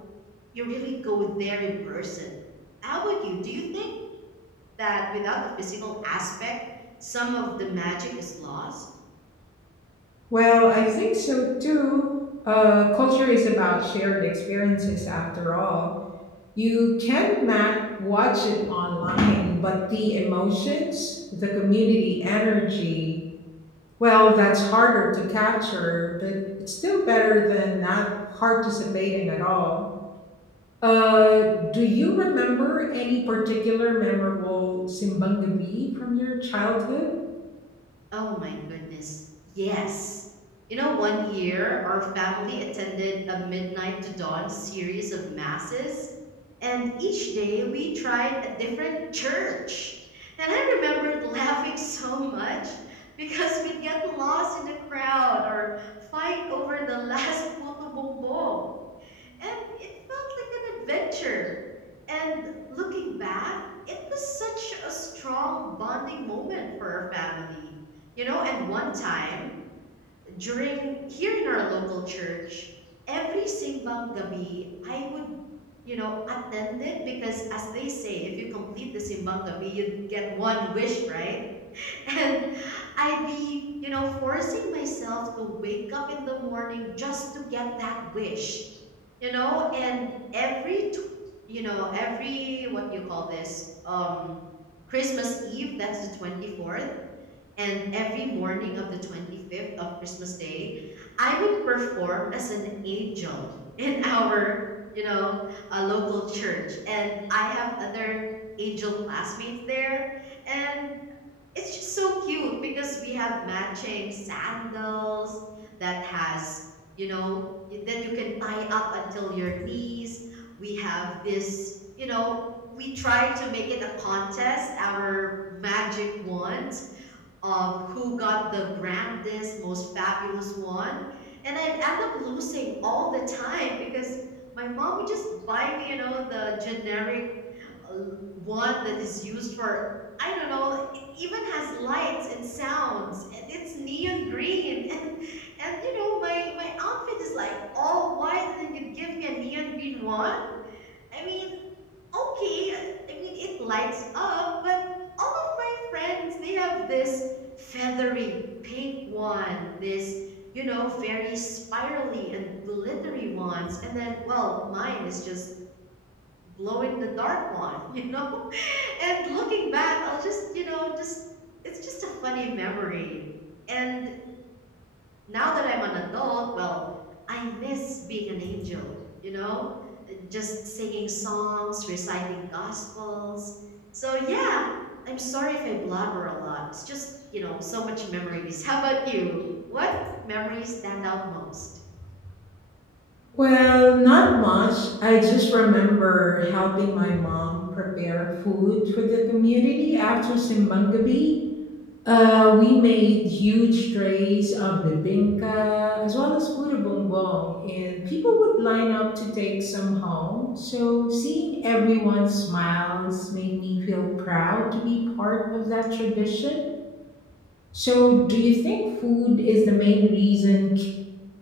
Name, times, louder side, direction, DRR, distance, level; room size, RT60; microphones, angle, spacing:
voice 1, 0.5-2.4 2.8-4.0 4.8-6.5 7.0-8.8 38.1-39.2 39.5-40.2 40.7-46.1 46.6-58.7 59.0-61.6 62.1-63.6 63.9-67.7 68.2-69.5 70.3-72.6 73.1-75.3 75.9-81.4 81.7-88.6 89.2-91.0 91.5-94.4 94.9-96.9 97.6-99.2 99.5-103.5 103.8-104.6 104.9-108.2 108.6-110.9 111.5-115.3 115.8-116.6 117.0-117.4 117.7-121.7 122.0-122.4 122.7-134.1 134.5-137.2 137.6-139.8 140.2-140.8 141.1-151.6 152.1-154.8 155.2-157.2 157.6-158.3 158.6-160.1 160.5-165.5 166.6-171.1 171.6-173.2 173.7-174.1 175.3-176.8 177.3-178.9 179.2-179.6 180.1-183.5 183.9-184.7 185.1-187.0 187.3-189.4 189.7-190.0 190.2-191.7, right 2 dB, 50° right, 0 dB, 0.5 m, -29 dB
voice 2, 10.3-12.1 12.4-15.9 16.6-23.2 24.0-26.4 26.7-29.9 30.8-37.1 193.3-201.4 202.1-216.6 217.7-220.9, left 1 dB, 20° left, -3 dB, 0.3 m, -21 dB
2.5 x 2.2 x 3.1 m, 1.2 s
head